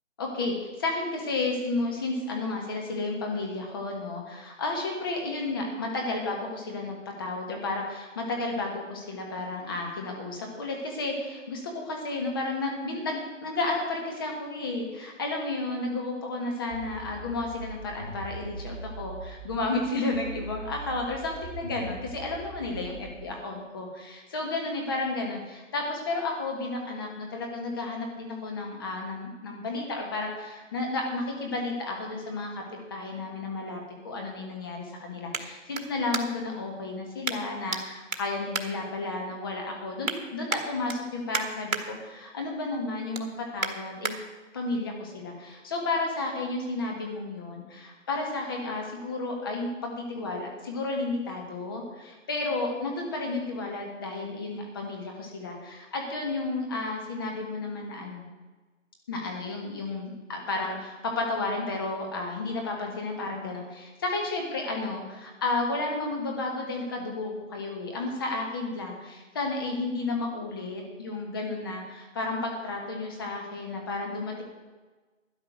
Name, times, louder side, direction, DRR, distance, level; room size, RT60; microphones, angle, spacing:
voice 1, 0.2-44.1 44.5-58.2 59.1-74.4, left 2 dB, 15° left, 1 dB, 1.4 m, -32 dB
sound 1, 16.7-19.7 20.1-23.1, right 2 dB, 10° right, 2.7 m, -41 dB
sound 2, 32.5-36.6 37.2-37.8 38.1-39.4 39.8-40.2 40.5-41.8 42.3-42.5 42.9-44.2 44.7-44.8, right 4 dB, 80° right, 1.7 m, -35 dB
12.5 x 9.7 x 6.2 m, 1.3 s
hypercardioid pair, 170°, 39 cm